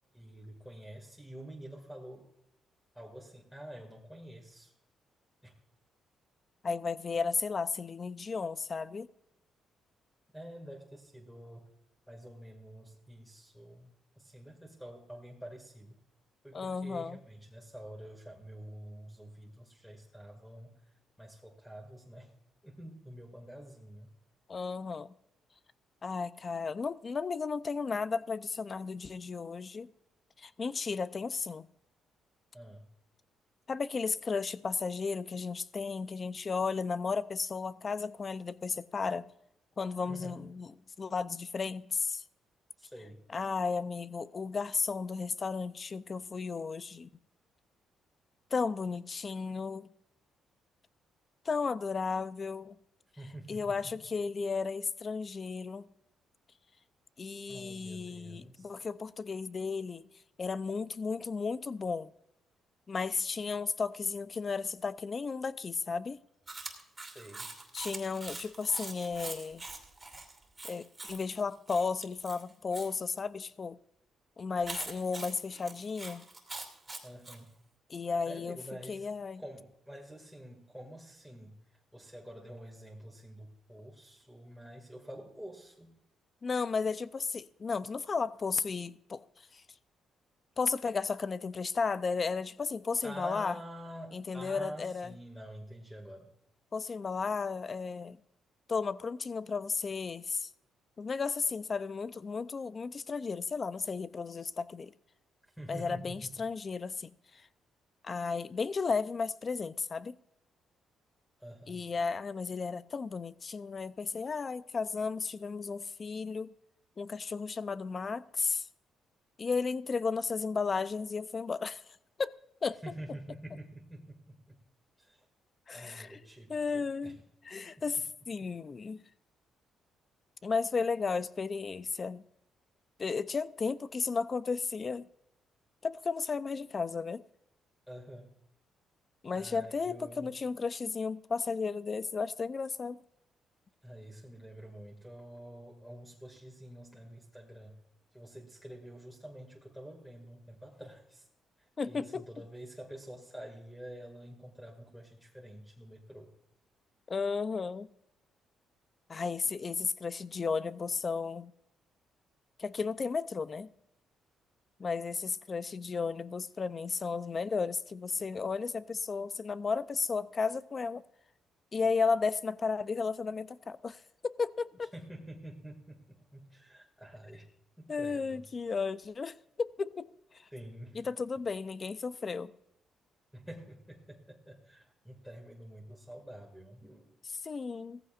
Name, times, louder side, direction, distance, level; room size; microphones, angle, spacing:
voice 1, 0.1-2.3 2.9-4.7 5.4-5.5 10.3-11.7 12.1-13.9 14.2-16.0 16.4-20.8 21.2-22.3 22.6-24.1 32.5-32.9 40.1-40.4 42.8-43.2 53.2-53.9 57.5-58.7 67.0-67.5 77.0-77.5 78.2-79.1 79.3-86.0 93.0-96.3 105.6-106.3 111.4-111.8 122.8-124.6 125.0-125.3 125.7-127.2 137.9-138.3 139.3-140.3 143.8-147.8 148.1-151.3 151.6-156.3 174.9-177.5 177.8-178.4 180.5-181.0 183.3-187.2, right 1 dB, ahead, 2.2 m, -48 dB
voice 2, 6.6-9.1 16.5-17.2 24.5-25.1 26.0-29.9 30.4-31.7 33.7-39.3 39.8-40.7 41.0-42.2 43.3-47.1 48.5-49.9 51.4-52.8 53.5-55.8 57.2-60.1 60.4-62.1 62.9-66.2 67.7-69.6 70.6-73.8 74.4-76.2 77.9-78.6 78.9-79.4 86.4-89.2 89.5-89.6 90.6-93.6 94.1-95.1 96.7-98.2 98.7-100.5 101.0-104.9 105.7-107.5 108.0-110.2 111.7-116.5 117.0-118.7 119.4-121.8 122.2-122.3 122.6-122.8 125.7-126.1 126.5-127.2 127.4-128.0 128.3-129.0 130.4-132.2 133.0-135.1 135.8-137.2 139.2-143.0 151.8-152.3 157.1-157.9 159.1-161.5 162.6-163.7 164.8-171.0 171.7-174.9 177.9-180.5 180.9-182.5 187.4-188.0, left 5 dB, 35° left, 0.5 m, -34 dB
Chewing mastication, 66.5-72.9 74.6-77.4, right 3 dB, 20° right, 2.7 m, -44 dB
17.0 x 15.0 x 2.5 m
cardioid pair, 90°, 0 cm